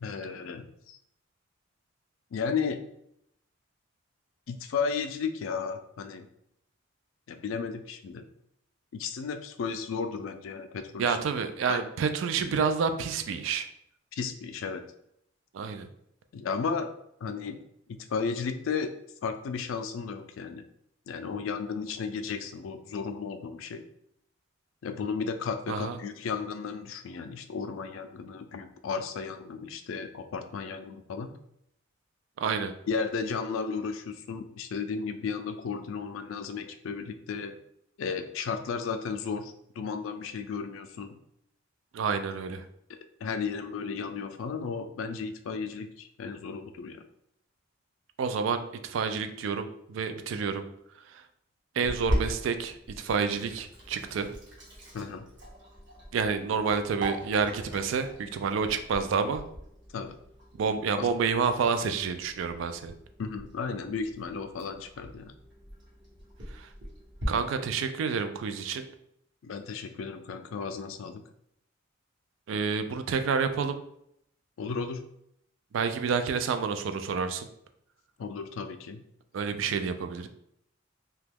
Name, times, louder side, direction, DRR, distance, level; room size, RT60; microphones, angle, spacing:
voice 1, 0.0-1.0 2.3-2.8 4.5-6.3 7.3-8.2 8.9-11.2 11.7-11.8 12.5-12.7 14.1-14.8 16.3-16.9 17.2-17.6 17.9-18.9 19.2-20.6 21.1-23.8 24.8-31.3 32.9-37.5 38.0-41.2 42.9-47.0 51.8-51.9 54.9-55.2 59.9-60.2 61.0-61.1 63.2-65.3 69.4-71.2 74.6-75.0 78.2-79.0, left 5 dB, 90° left, 8 dB, 0.4 m, -34 dB
voice 2, 11.0-13.7 15.5-15.9 25.7-26.0 32.4-32.7 41.9-42.6 48.2-50.6 51.1-51.2 51.7-54.3 56.1-59.4 60.6-62.9 66.5-66.7 67.3-68.8 72.5-73.8 75.7-77.5 79.3-80.3, right 5 dB, 80° right, 8 dB, 0.3 m, -29 dB
Sink (filling or washing), 51.8-67.3, equal, 60° right, 1.0 m, -40 dB
2.9 x 2.3 x 3.4 m, 0.75 s
head